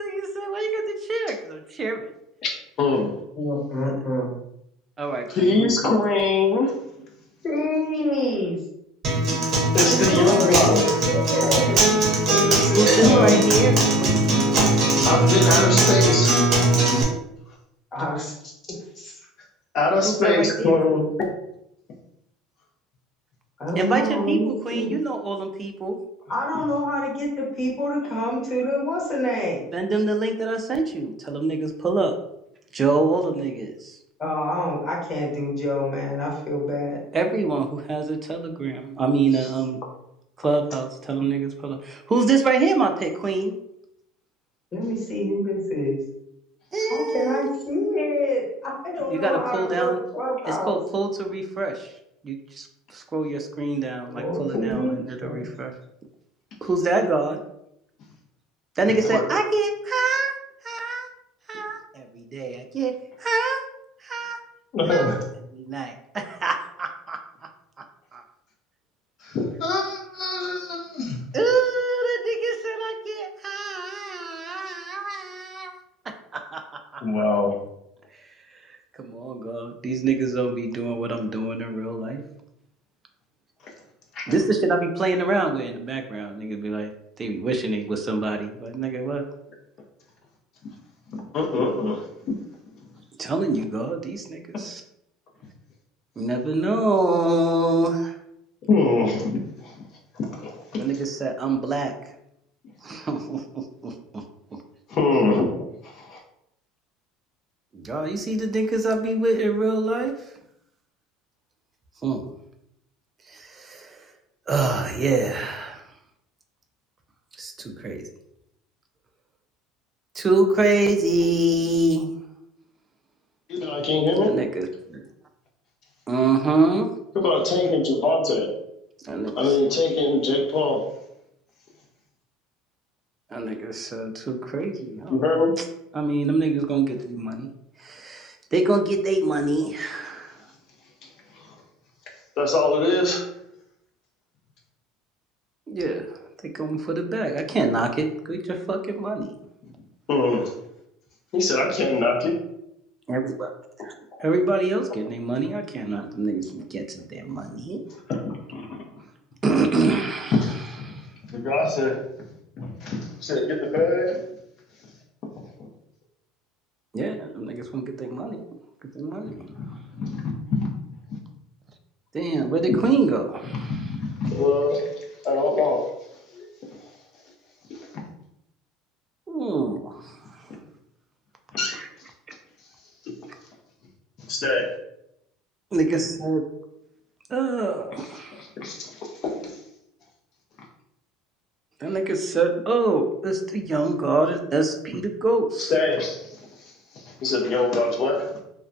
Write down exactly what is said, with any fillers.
You said, why you got the chair? Because I'm chairman. Oh. All right. Please, Queen. Please. It's the young blood. This right here. I've been out of space. Out of space. Out of space, Queen. Invite your people, Queen. You know all them people. I don't know how to get the people to come to the what's the name? Send them the link that I sent you. Tell them niggas pull up. Joe, all them niggas. Oh, I don't. I can't do Joe, man. I feel bad. Everyone who has a Telegram, I mean, a um, Clubhouse, tell them niggas pull up. Who's this right here, my pet queen? Let me see who this is. How can I see it? I don't. You gotta know pull down. It's called pull to refresh. You just scroll your screen down, like pull it down and hit a refresh. Who's that, God? That nigga said, I get high, high, high. Every day I get high, high, high. Every night. Ooh, that nigga said I get high. Wow. Come on, God. These niggas don't be doing what I'm doing in real life. This is the shit I be playing around with in the background. Niggas be like, they be wishing they was somebody. But nigga, what? Uh-uh-uh. Telling you, God, these niggas. You never know. Hmm. The nigga said, I'm black. hmm. God, you see the niggas I be with in real life? Hmm. Oh, yeah. It's too crazy. Too crazy. You know, I can't hear me? Nigga. Mm-hmm. What about Tank and Javante? I mean, Tank and Jake Paul. That nigga's uh, too crazy. You heard him? I mean, them niggas gonna get their money. They gonna get their money. That's all it is? Yeah, they going for the bag. I can't knock it. Get your fucking money. Mm. He said, I can't knock it. Everybody, everybody else getting their money. I can't knock them niggas from getting their money. The guy said, said, get the bag. Yeah, them niggas want to get their money. Get their money. Damn, where'd the queen go? Well, I don't know. Hmm. Stay. Nigga said, uh. That nigga said, oh, it's the young god and S P the ghost. Stay. He said the young god's what?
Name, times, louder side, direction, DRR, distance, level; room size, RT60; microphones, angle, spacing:
voice 1, 0.0-2.1 5.0-6.0 10.2-10.3 12.8-14.5 20.0-21.0 23.8-26.0 29.7-32.1 32.7-34.0 37.1-39.8 40.4-43.6 46.7-47.5 49.1-50.0 50.5-51.9 52.2-55.7 56.6-57.4 58.8-60.3 60.6-61.1 61.5-62.9 63.2-63.6 64.0-64.4 64.9-65.1 65.5-67.5 67.8-67.9 68.1-68.2 71.3-75.7 76.1-77.0 78.5-82.2 84.3-86.9 87.2-89.2 93.2-94.8 96.2-98.2 100.8-101.9 102.8-104.2 105.0-105.1 107.7-110.2 112.0-112.2 113.3-114.1 114.5-115.8 117.4-118.0 120.1-122.1 124.2-125.0 126.1-126.9 129.0-129.6 133.3-135.2 135.9-137.5 137.8-140.4 145.7-146.2 146.5-149.3 153.1-153.5 153.8-153.9 154.2-157.8 159.4-161.1 166.9-168.4 168.9-169.4 172.1-173.9 179.3-180.6 181.7-181.9 185.7-186.4 187.3-188.4 191.8-195.7, right 3 dB, 25° right, 5 dB, 0.4 m, -25 dB
voice 2, 2.8-3.1 5.3-6.7 9.7-10.8 13.0-13.4 15.0-16.3 19.7-21.1 59.0-59.2 64.7-65.2 69.2-71.2 77.0-77.5 84.2-84.3 91.1-92.4 98.7-99.7 100.1-100.5 104.9-105.5 105.8-106.2 123.5-124.3 127.1-128.5 129.4-130.8 135.1-135.5 141.4-141.5 142.4-143.2 150.1-150.5 151.3-152.3 158.1-158.2 158.5-158.7 160.8-160.9 161.3-162.0 162.6-164.2 169.6-169.7 170.0-170.3 170.6-170.7 173.7-175.0 175.2-175.9 176.3-176.5 177.7-177.9 181.5-181.8 183.0-183.1 184.3-184.7 188.6-189.6 195.6-196.4 196.9-198.4, left 3 dB, 50° left, -1 dB, 0.5 m, -23 dB
voice 3, 3.3-4.3 7.4-8.6 9.7-11.9 12.3-13.5 15.4-15.8 17.9-18.5 19.0-19.2 23.6-24.9 26.3-29.6 34.2-37.0 39.3-39.6 44.7-46.0 46.9-50.8 54.1-55.5, left 1 dB, 25° left, -3 dB, 0.9 m, -26 dB
Acoustic guitar, 9.0-17.0, right 2 dB, 45° right, 0.7 m, -20 dB
2.3 x 2.1 x 2.5 m, 0.78 s
supercardioid pair, 125°, 0 cm